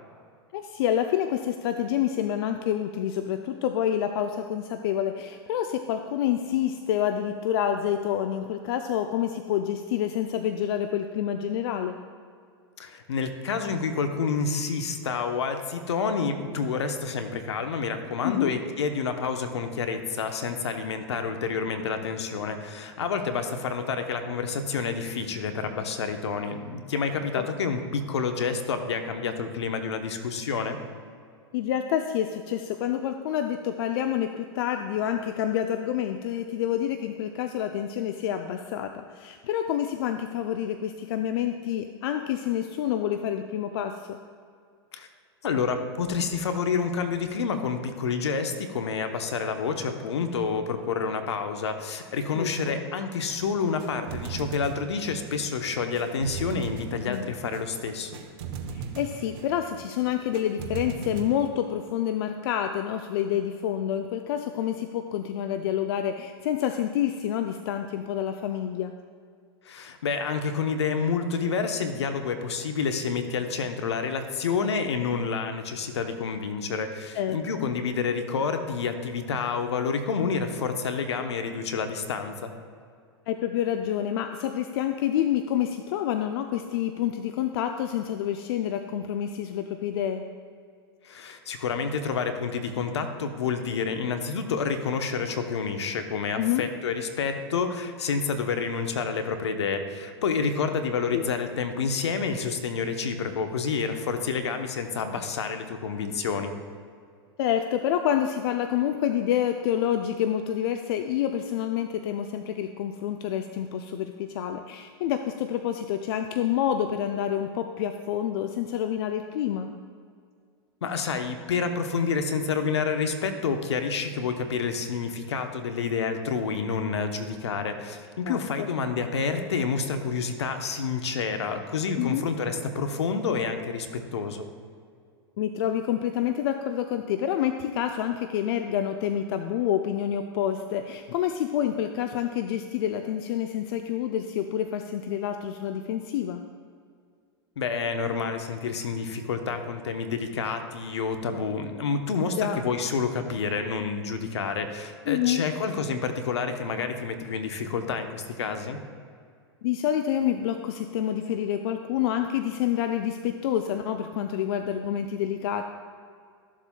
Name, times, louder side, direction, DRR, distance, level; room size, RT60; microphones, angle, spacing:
voice 1, 0.5-12.0 18.2-18.5 27.3-27.5 31.5-44.2 52.3-52.8 57.1-57.3 58.7-68.9 77.2-77.6 83.3-90.2 96.4-96.6 101.1-101.2 107.4-119.7 128.3-128.7 132.0-132.3 135.4-146.4 152.4-152.6 155.1-155.4 159.6-165.7, left 10 dB, 65° left, 7 dB, 0.5 m, -28 dB
voice 2, 12.8-30.8 44.9-45.1 45.4-58.2 69.6-82.5 91.0-106.5 120.8-134.5 147.6-158.8, left 5 dB, 80° left, 7 dB, 0.9 m, -29 dB
sound 1, 53.4-61.5, right 6 dB, 55° right, 1.0 m, -38 dB
13.5 x 7.3 x 2.3 m, 2.2 s
hypercardioid pair, 110°, 14 cm